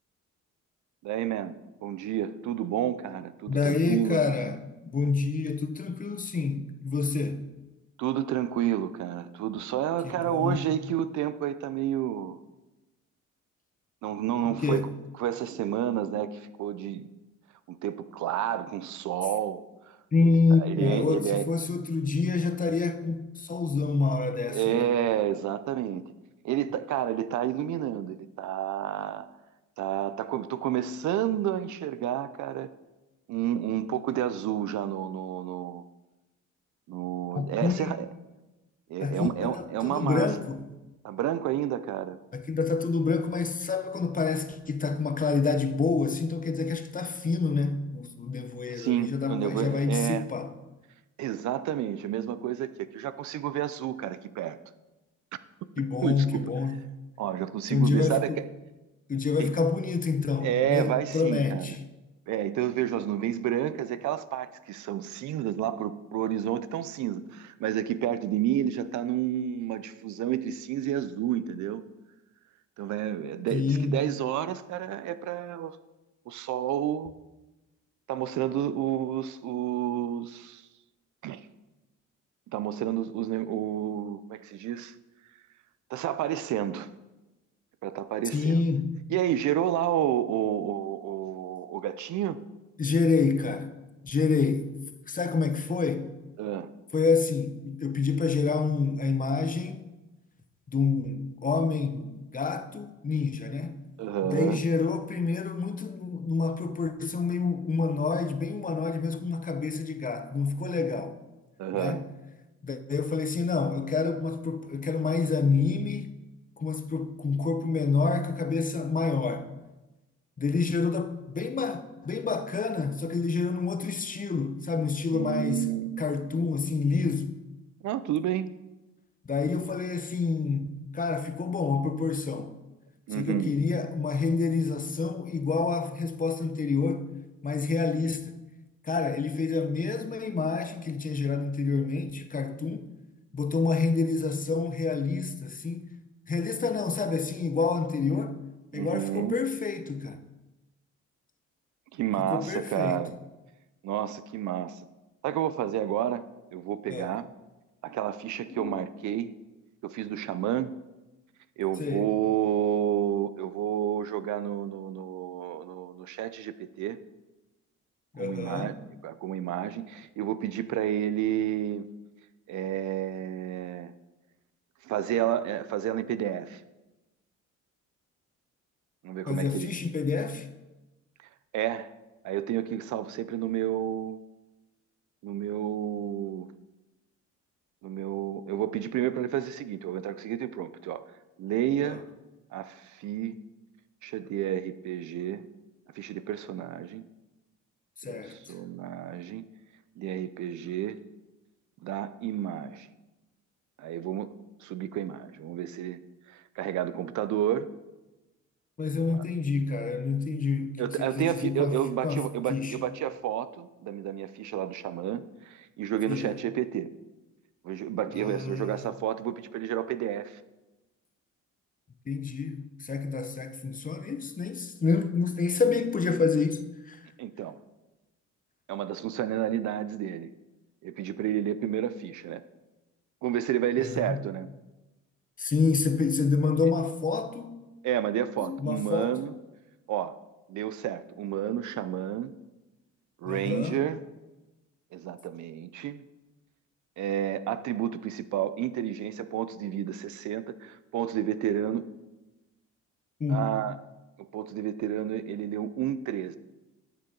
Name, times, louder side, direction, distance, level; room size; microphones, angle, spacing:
voice 1, 1.0-1.6 1.8-4.2 8.0-12.4 14.0-14.9 15.2-17.1 17.7-20.0 20.6-21.4 24.5-26.0 26.4-29.3 29.8-32.7 33.3-35.8 36.9-38.1 38.9-40.3 41.0-42.2 48.7-50.3 51.2-54.6 56.0-56.1 56.4-56.5 57.2-58.5 59.4-59.5 60.4-61.8 62.3-71.8 72.8-75.8 76.3-77.1 78.1-80.6 81.2-81.5 82.5-84.9 85.9-86.9 87.8-88.6 89.1-92.4 96.4-96.7 104.0-104.6 111.6-112.0 125.1-126.0 127.8-128.5 133.1-133.5 148.7-149.4 151.9-153.1 153.8-154.8 155.2-156.2 156.5-157.3 157.8-159.3 159.8-160.7 161.6-167.0 168.2-168.7 169.0-171.9 172.5-173.9 174.8-176.6 179.0-179.7 181.5-181.9 182.2-184.2 185.2-186.5 187.8-191.0 191.4-192.0 192.5-193.4 194.0-195.4 196.0-197.0 198.0-199.5 200.0-201.0 201.8-202.9 203.8-204.3 204.6-206.0 206.3-207.7 209.0-209.2 210.8-216.9 217.6-220.4 227.2-227.6 228.7-230.3 230.8-232.4 233.2-234.5 237.8-239.3 239.9-240.2 240.5-242.3 243.2-244.0 244.9-246.0 247.0-251.9 253.3-253.8 254.2-256.4, right 11 dB, 75° right, 0.5 m, -30 dB
voice 2, 3.5-7.4 10.0-10.6 14.5-14.9 20.1-24.9 37.4-37.9 39.0-40.7 42.3-50.5 55.8-56.8 57.7-58.4 59.1-61.8 73.5-74.0 88.3-89.0 92.8-93.7 94.0-94.7 95.1-96.1 96.9-99.9 100.7-103.8 104.2-111.2 111.7-112.0 112.6-116.1 116.6-119.5 120.4-127.3 129.3-132.6 133.1-137.1 137.4-138.4 138.8-142.9 143.3-145.9 146.3-148.4 148.7-150.2 152.2-153.1 156.9-157.1 158.5-158.8 161.8-162.1 168.1-168.7 179.3-180.5 191.8-192.0 198.0-198.5 208.8-212.8 216.1-216.4 218.1-218.9 222.1-227.0 233.8-234.2 235.4-237.7 238.4-239.1 243.3-243.8 253.2-253.5, left 4 dB, 25° left, 0.7 m, -28 dB
13.0 x 6.7 x 3.8 m
cardioid pair, 90°, 30 cm